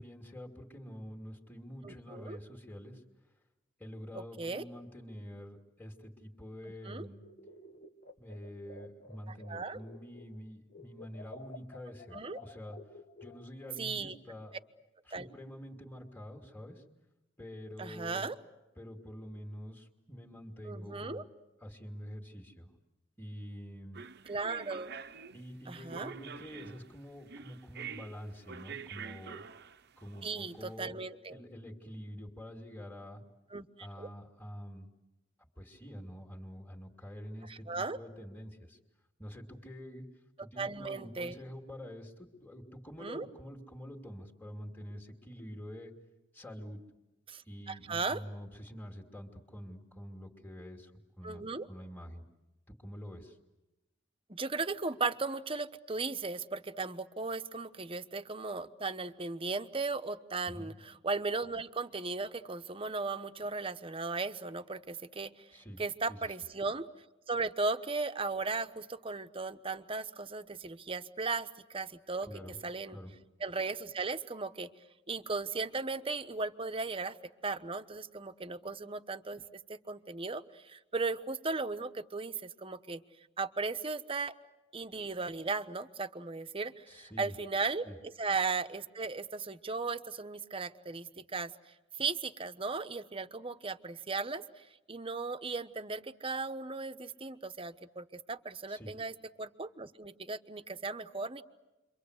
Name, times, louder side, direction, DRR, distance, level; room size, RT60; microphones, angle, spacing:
voice 1, 0.0-3.0 3.8-7.2 8.2-12.8 13.2-14.5 15.1-16.8 17.4-18.3 18.8-21.3 21.6-22.7 23.2-24.0 25.3-29.4 30.0-31.0 31.3-33.2 33.8-34.9 35.6-38.8 39.2-40.0 40.4-45.9 46.3-46.8 47.4-50.9 51.2-52.2 52.8-53.4 60.5-60.7 65.5-65.8 66.1-66.2 72.3-72.6 72.9-73.1 86.9-87.3 87.8-88.0 98.7-99.0, equal, 10° left, 2 dB, 2.6 m, -46 dB
voice 2, 1.8-2.4 4.1-4.6 6.8-7.1 9.3-9.8 12.1-12.4 13.8-14.2 15.1-15.3 17.8-18.4 20.6-21.2 24.3-24.9 25.7-26.1 30.2-31.4 33.5-34.1 37.5-38.0 40.6-41.4 43.0-43.3 47.3-48.2 51.2-51.7 54.3-65.5 65.8-66.9 67.3-72.3 72.6-73.0 73.4-74.7 75.1-77.2 77.4-83.0 83.4-84.3 84.7-91.5 92.0-101.4, right 4 dB, 25° right, 10 dB, 1.1 m, -37 dB
Alien Transmission, 7.2-10.4 10.7-13.7, left 2 dB, 40° left, 1.4 m, -52 dB
sound 1, 23.9-30.6, right 6 dB, 55° right, 0.9 m, -47 dB
30.0 x 24.5 x 8.1 m, 0.99 s
head